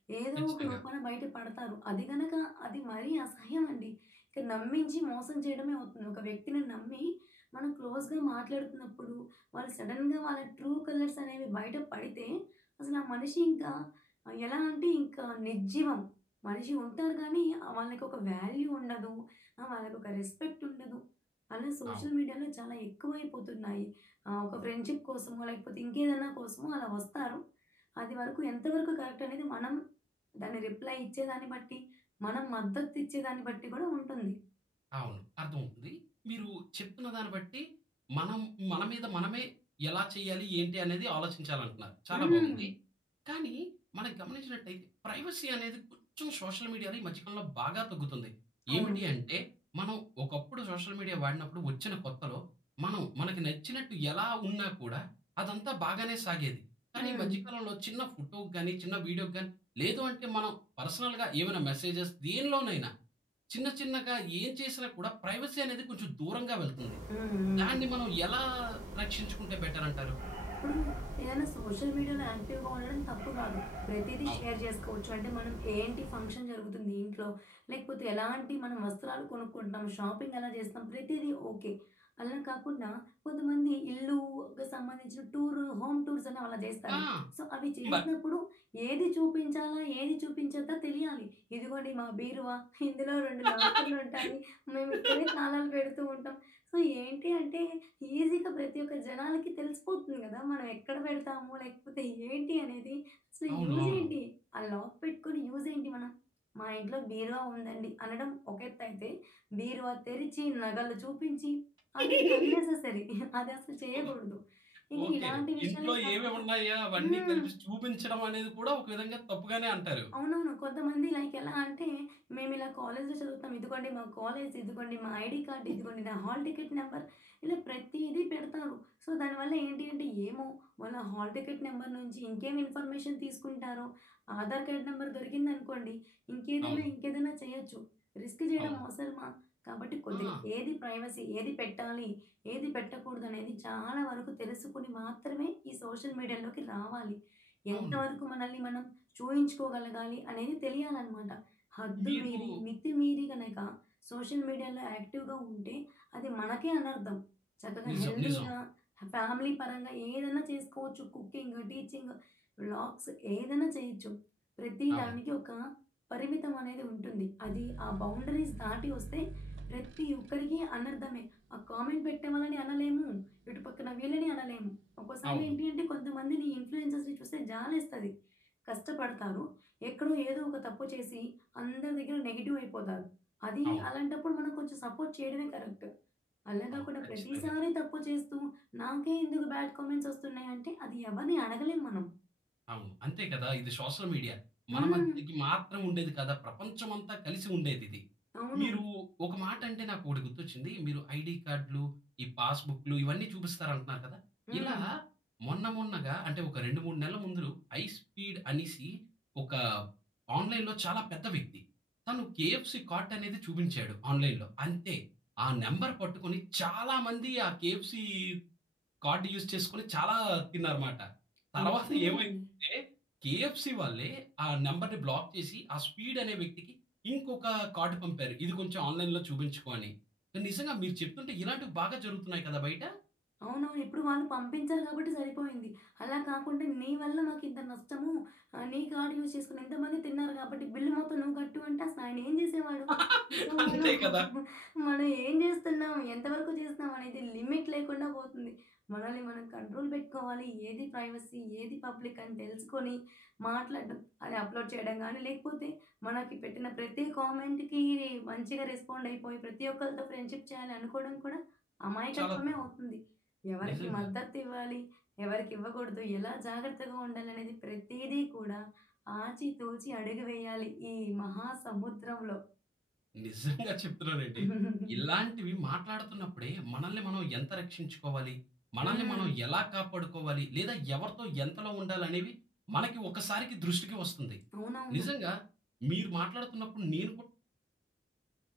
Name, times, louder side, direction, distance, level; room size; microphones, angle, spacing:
voice 1, 0.1-12.4 12.8-13.9 14.3-16.1 16.4-21.0 21.5-27.4 27.9-29.8 30.3-31.8 32.2-34.4 42.1-42.7 48.7-49.0 57.0-57.5 67.1-67.8 70.6-87.1 87.4-106.1 106.5-111.6 111.9-116.4 117.0-117.5 120.1-128.8 129.1-137.8 138.1-139.3 139.6-148.9 149.1-151.4 151.7-153.7 154.0-157.2 157.6-158.6 159.0-162.2 162.6-164.2 164.6-165.7 166.1-178.1 178.7-179.5 179.8-183.1 183.4-185.9 186.5-192.1 194.7-195.2 198.3-198.8 204.5-204.9 221.6-222.4 233.4-242.9 243.3-261.4 261.8-263.0 263.4-264.9 265.2-268.7 269.1-272.4 274.4-275.0 278.8-279.3 284.5-285.1, left 1 dB, 15° left, 0.6 m, -37 dB
voice 2, 34.9-36.0 36.2-37.7 38.1-39.5 39.8-42.7 43.3-43.7 43.9-44.8 45.0-45.8 46.2-48.3 48.7-49.4 49.7-52.4 52.8-55.1 55.4-56.6 56.9-59.5 59.8-62.9 63.5-67.0 67.6-70.2 74.2-74.4 86.9-87.3 87.8-88.0 93.4-93.9 94.2-94.3 94.9-95.2 103.5-104.1 112.0-112.6 114.0-114.1 114.9-120.1 125.6-125.8 136.6-136.8 138.6-138.8 140.1-140.4 147.7-148.0 151.9-152.6 157.8-158.5 164.9-165.1 175.2-175.5 183.6-183.8 186.7-187.5 192.7-194.4 194.7-198.0 198.5-201.9 202.2-204.2 204.5-205.0 205.4-209.0 209.4-209.9 210.3-211.4 212.1-215.0 215.4-218.4 219.0-221.1 221.5-222.3 222.6-222.8 223.2-226.5 227.0-229.9 230.3-233.0 242.9-244.2 262.1-262.4 263.6-264.1 273.1-274.5 274.9-278.4 278.7-282.3 282.7-284.4 284.9-285.4 285.8-287.2, right 1 dB, 25° right, 0.6 m, -36 dB
sound 1, 66.8-76.3, right 1 dB, 45° right, 1.1 m, -43 dB
sound 2, 167.4-174.7 175.1-175.9, right 3 dB, 85° right, 0.3 m, -47 dB
6.2 x 2.1 x 2.5 m
head